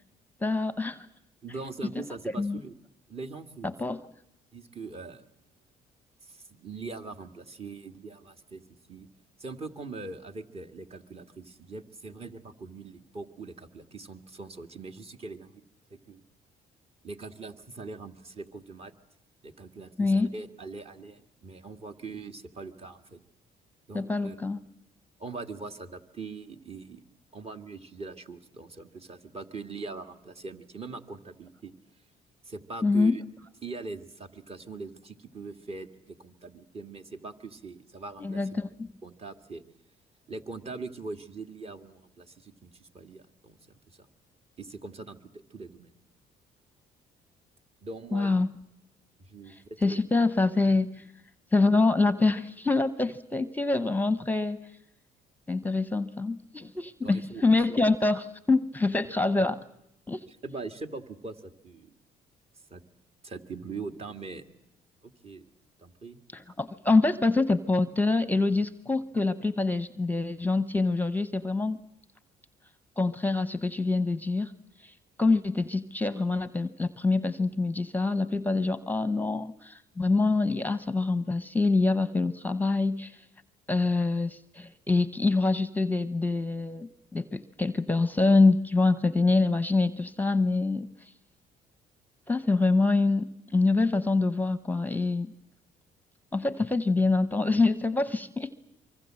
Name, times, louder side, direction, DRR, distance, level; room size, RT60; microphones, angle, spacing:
voice 1, 0.4-1.1 2.4-2.6 3.6-4.0 20.0-20.3 23.9-24.6 32.8-33.2 38.2-38.7 48.1-48.5 49.5-49.6 49.8-51.1 51.5-54.6 55.5-59.6 60.1-60.3 66.3-71.8 73.0-74.5 74.8-83.2 83.7-91.1 92.3-95.3 96.3-98.5, left 3 dB, 10° left, 14 dB, 0.9 m, -25 dB
voice 2, 1.4-2.7 3.1-3.7 4.5-5.3 6.2-8.6 8.9-9.1 9.4-15.6 15.9-16.2 17.0-18.9 19.4-23.2 23.9-24.4 25.2-27.0 27.3-31.7 32.4-33.2 33.6-38.6 39.0-39.6 40.3-43.8 44.6-45.9 47.8-48.4 49.3-50.0 57.0-57.8 59.4-59.5 60.3-61.9 62.7-62.8 63.2-64.4 65.0-65.4 65.8-66.2, right 3 dB, 40° right, 7 dB, 2.1 m, -42 dB
25.0 x 24.0 x 7.6 m, 0.81 s
cardioid pair, 85°, 16 cm